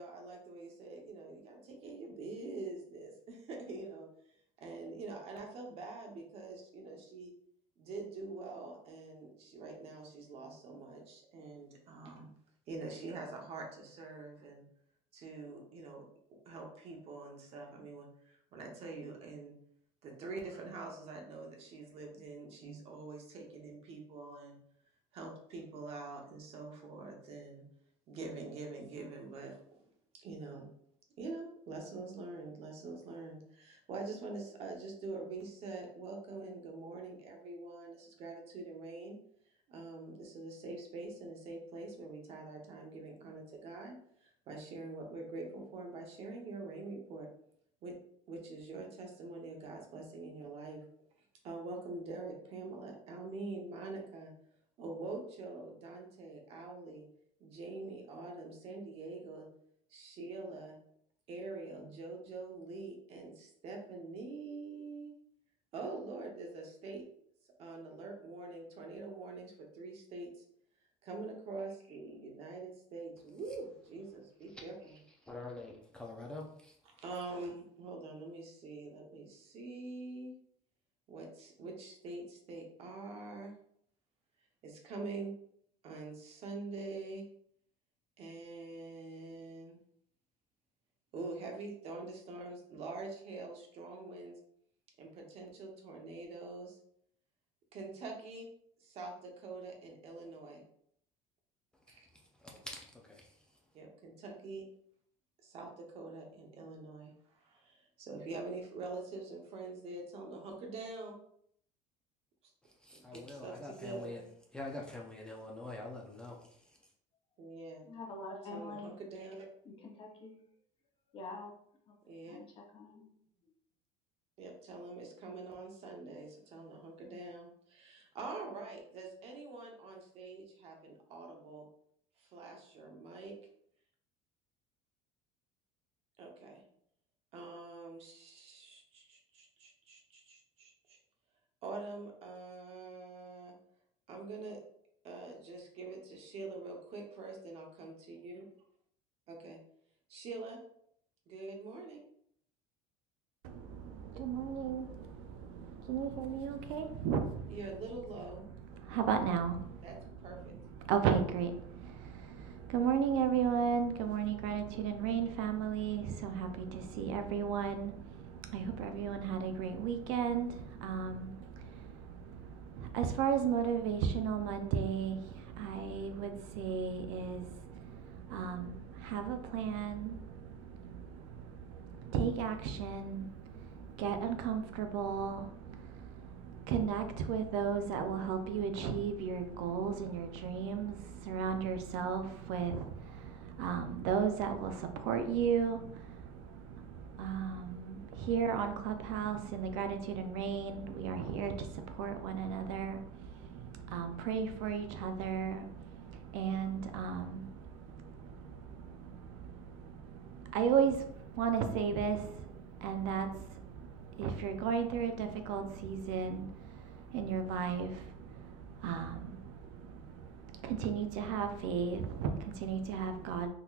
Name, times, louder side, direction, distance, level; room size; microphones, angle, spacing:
voice 1, 0.0-4.1 4.6-7.3 7.8-12.3 12.7-14.6 15.1-16.0 16.3-19.5 20.0-24.6 25.1-27.6 28.1-29.9 30.2-30.7 31.2-39.2 39.7-47.3 47.8-47.9 48.3-50.8 51.4-54.3 54.8-57.0 57.4-59.5 59.9-60.8 61.3-65.2 65.7-67.0 67.6-70.4 71.0-74.9 76.9-80.3 81.1-83.5 84.6-85.3 85.8-87.3 88.2-89.8 91.1-94.4 95.0-96.8 97.7-98.5 98.8-100.6 101.9-102.1 103.7-104.7 105.4-111.2 112.9-114.2 117.4-117.9 118.5-119.5 122.1-122.4 124.4-131.7 132.2-133.3 136.2-136.6 137.3-141.0 141.6-143.5 144.1-144.6 145.0-148.5 149.3-149.6 150.1-150.6 151.3-152.1 157.5-158.4 159.8-160.5, right 3 dB, 45° right, 0.8 m, -45 dB
voice 2, 75.2-76.8 102.1-103.6 112.6-114.2 114.5-116.8, left 2 dB, 5° left, 0.4 m, -46 dB
voice 3, 117.8-118.9 119.6-120.3 121.1-121.5 121.9-123.0, left 2 dB, 35° left, 0.8 m, -46 dB
voice 4, 153.4-157.6 158.6-160.5 160.8-223.5, right 7 dB, 85° right, 0.5 m, -35 dB
3.7 x 2.8 x 2.4 m
cardioid pair, 150°, 15 cm